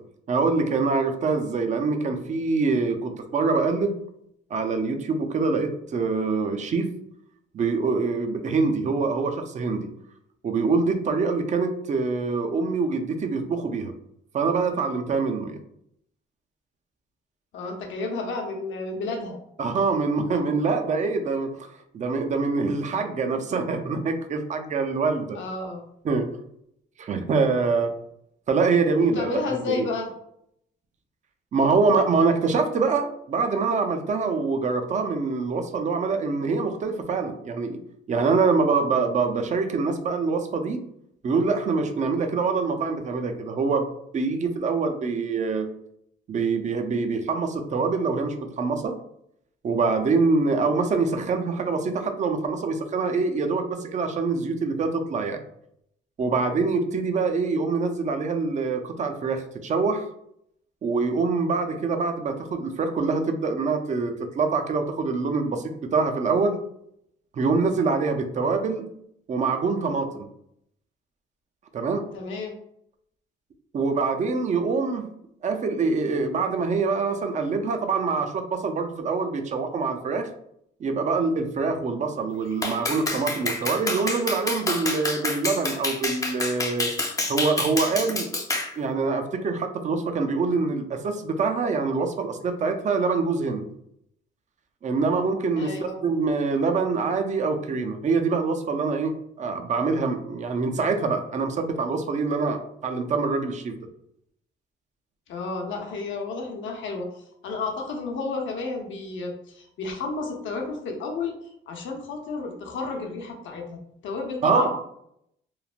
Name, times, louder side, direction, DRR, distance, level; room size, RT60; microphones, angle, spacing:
voice 1, 0.3-3.9 4.5-6.9 7.5-9.9 10.4-13.9 14.3-15.6 19.6-21.7 21.9-25.4 26.0-26.3 27.0-27.9 28.5-29.4 29.7-29.8 31.5-37.8 38.1-40.8 41.2-43.8 44.1-45.7 46.3-48.9 49.6-55.4 56.2-60.0 60.8-66.6 67.3-68.9 69.3-70.3 71.7-72.1 73.7-75.1 75.4-80.3 80.8-86.9 87.3-88.3 88.8-93.6 94.8-103.7 114.4-114.7, right 4 dB, 40° right, 6 dB, 0.4 m, -25 dB
voice 2, 17.5-19.4 25.3-25.9 29.0-30.1 72.1-72.6 95.6-96.0 105.3-111.4 111.7-114.7, left 3 dB, 75° left, 2 dB, 0.7 m, -31 dB
Clapping, 82.6-88.7, left 2 dB, 15° left, 0.5 m, -28 dB
3.1 x 2.1 x 2.4 m, 0.73 s
cardioid pair, 90°, 20 cm